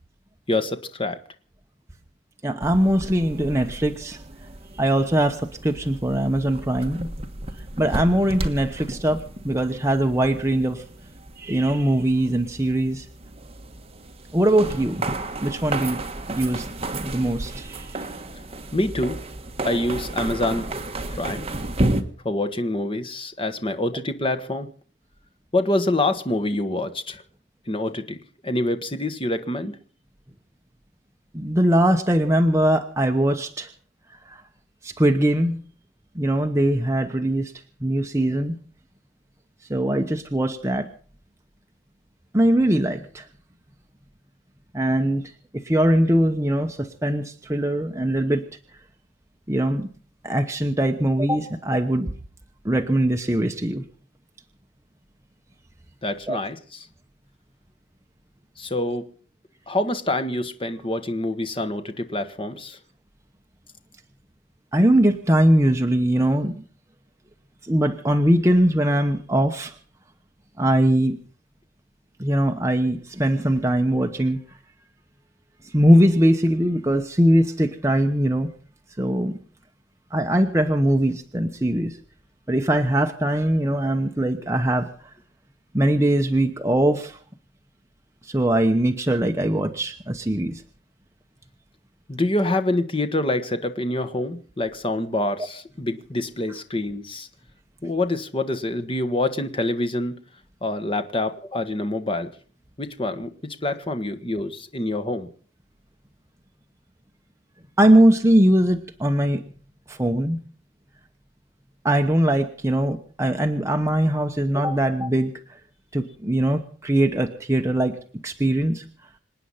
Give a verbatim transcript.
You're subscribed. Yeah, I'm mostly into Netflix. I also have subscription for Amazon Prime, but I'm more into Netflix stuff because it has a wide range of, you know, movies and series. What about you? Which one do you use the most? Me too. I use Amazon Prime for watching movies as my O T T platform. What was the last movie you watched in O T T? Any web series you recommend? The last I remember, I watched Squid Game. You know, they had released new season, so I just watched that, and I really liked. And if you're into, you know, suspense, thriller, and a little bit, you know, action type movies, I would recommend this series to you. That's nice. So, how much time you spent watching movies on O T T platforms? I don't get time usually, you know, but on weekends when I'm off, I, you know, I spend some time watching movies basically because series take time, you know. So I, I prefer movies than series. But if I have time, you know, I'm like I have many days week off, so I make sure like I watch a series. Do you have any theater like setup in your home, like sound bars, big display screens? What is what is it? Do you watch in television or laptop or in a mobile? Which one? Which platform you use in your home? I mostly use it on my phone. I don't like, you know, I, and uh, my house is not that big to, you know, create a theater like experience.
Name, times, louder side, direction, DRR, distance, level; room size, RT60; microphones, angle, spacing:
voice 1, 0.5-1.2 18.7-19.2 19.6-20.7 21.1-21.5 22.2-24.7 25.5-27.2 27.7-29.7 56.0-56.6 58.6-59.1 59.7-62.8 92.1-97.3 97.8-100.1 100.6-102.3 102.8-105.3 114.7-114.8, left 1 dB, 25° left, 9 dB, 1.4 m, -26 dB
voice 2, 2.4-4.2 4.7-7.1 7.8-10.8 11.4-13.1 14.3-15.0 15.4-16.0 16.4-18.0 31.3-33.7 34.1-34.4 34.8-35.6 36.1-37.5 37.8-38.6 39.7-40.9 42.3-43.3 44.7-48.4 49.5-49.9 50.2-52.1 52.6-53.8 56.3-56.4 64.7-66.6 67.6-69.8 70.6-71.2 72.2-74.4 75.6-78.5 79.0-79.4 80.1-82.0 82.5-85.1 85.7-87.2 88.2-90.6 107.8-109.4 109.9-110.4 111.8-115.6 115.9-118.0 118.2-118.8, right 1 dB, 15° right, 4 dB, 0.9 m, -21 dB
sound 1, 2.6-22.0, right 2 dB, 30° right, 1.5 m, -32 dB
26.5 x 9.2 x 5.7 m, 0.43 s
head